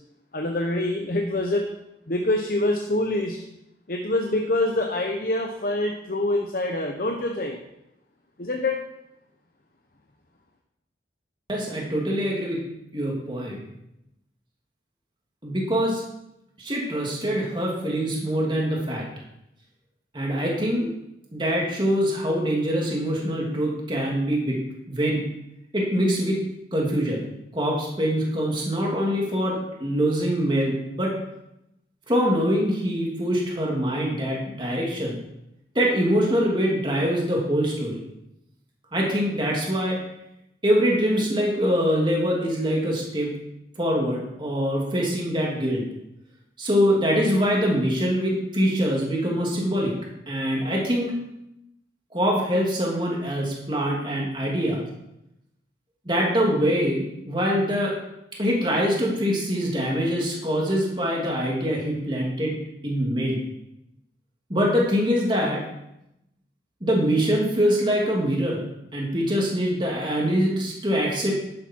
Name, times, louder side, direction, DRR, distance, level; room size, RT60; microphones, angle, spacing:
voice 1, 0.3-1.7 2.1-3.4 3.9-7.6 8.4-8.8, left 1 dB, 50° left, 2 dB, 1.1 m, -25 dB
voice 2, 11.5-12.6 12.9-13.6 15.4-16.0 16.6-19.1 20.1-20.9 21.3-24.6 24.9-25.3 25.7-26.4 26.7-27.2 27.5-31.1 32.1-35.2 35.7-38.0 38.9-40.0 40.6-43.4 43.8-45.8 46.6-50.0 50.3-51.1 52.1-54.8 56.0-57.9 58.4-62.6 62.8-63.4 64.5-65.6 66.8-68.6 68.9-71.3, equal, 25° right, -2 dB, 2.9 m, -24 dB
11.5 x 10.5 x 4.7 m, 0.85 s
head